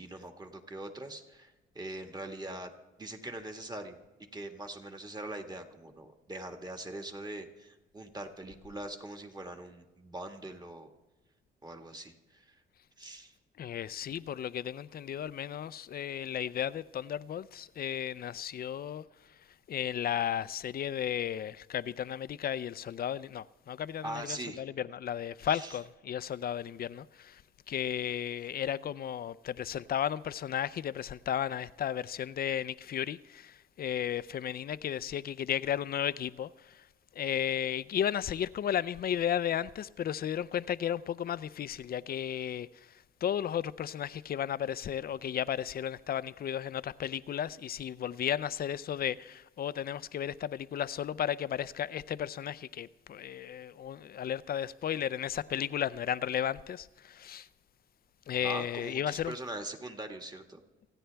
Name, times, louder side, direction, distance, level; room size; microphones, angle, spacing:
voice 1, 0.0-2.7 3.0-4.0 4.3-10.9 11.6-12.6 13.0-13.3 24.0-24.7 25.5-25.8 58.3-60.6, right 2 dB, 20° right, 1.8 m, -42 dB
voice 2, 13.6-19.0 19.7-27.4 27.7-36.9 37.1-57.5 58.3-59.4, left 9 dB, 50° left, 0.5 m, -34 dB
29.0 x 9.9 x 3.4 m
cardioid pair, 90°, 20 cm